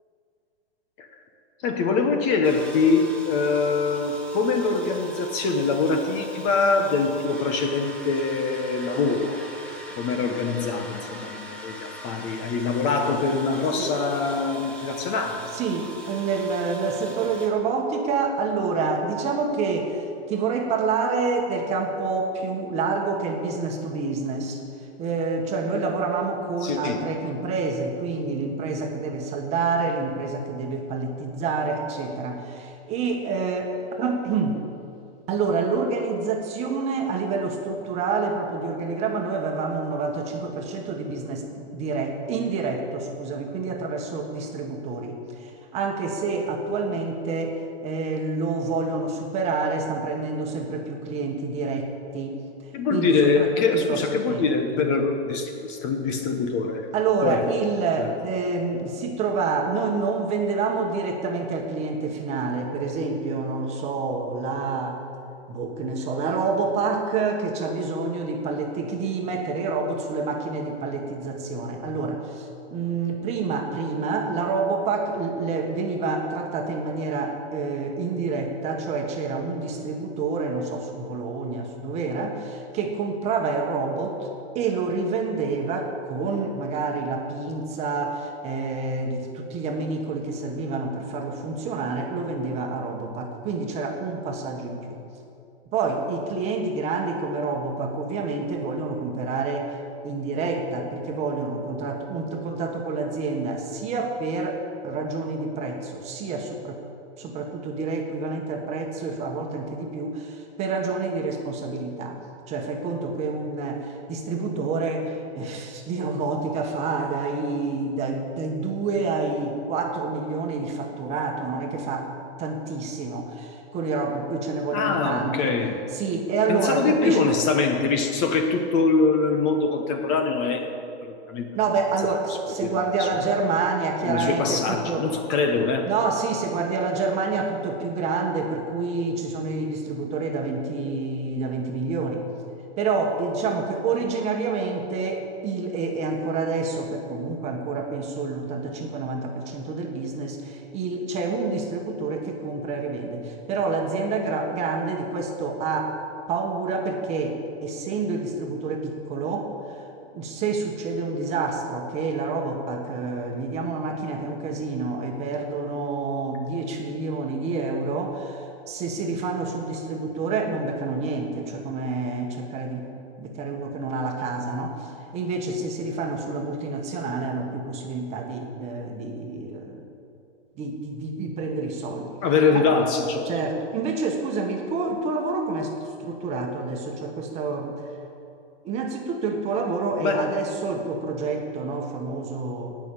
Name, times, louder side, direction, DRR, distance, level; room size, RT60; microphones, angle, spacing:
voice 1, 1.6-9.4 10.0-15.6 26.6-27.1 52.7-56.9 57.2-57.5 58.0-58.2 124.7-125.8 126.5-130.7 131.0-131.6 132.6-133.2 134.0-135.9 182.2-183.3 190.0-190.4, left 4 dB, 30° left, 5 dB, 1.1 m, -24 dB
sound 1, 2.4-17.5, right 2 dB, 5° left, 1.2 m, -41 dB
voice 2, 15.5-24.6 25.0-34.6 35.3-52.4 52.9-54.5 54.8-54.9 56.9-65.0 65.5-84.3 84.5-95.0 95.7-99.8 100.0-106.8 107.2-112.2 112.5-122.1 122.4-125.5 125.9-127.3 131.5-135.1 135.9-142.3 142.8-156.0 156.3-159.9 160.1-172.9 173.2-179.9 180.6-182.2 182.5-182.7 183.2-185.7 186.0-187.8 188.6-192.7, right 4 dB, 20° right, 2 dB, 1.4 m, -28 dB
18.5 x 6.3 x 8.7 m, 2.6 s
hypercardioid pair, 155°, 33 cm